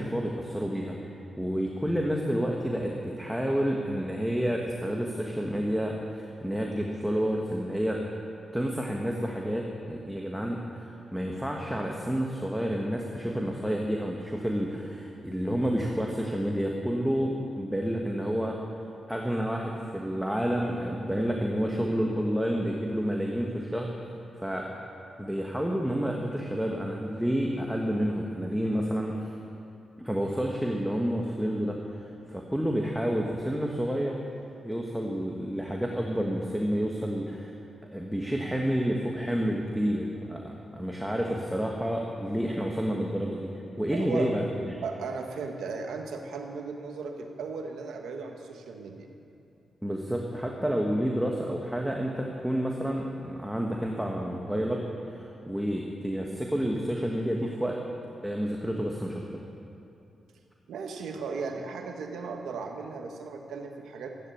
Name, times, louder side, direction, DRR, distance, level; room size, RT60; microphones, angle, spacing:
voice 1, 0.0-8.0 8.5-18.6 19.1-23.9 24.4-24.7 25.2-29.3 30.0-34.2 34.6-37.5 37.9-43.5 43.8-44.7 49.8-54.8 55.1-57.8 58.2-59.4, equal, 5° right, 0 dB, 1.5 m, -29 dB
voice 2, 43.9-44.3 44.8-49.1 60.7-64.2, right 4 dB, 85° right, 3 dB, 1.4 m, -36 dB
14.0 x 9.0 x 8.6 m, 2.7 s
cardioid pair, 60°, 0 cm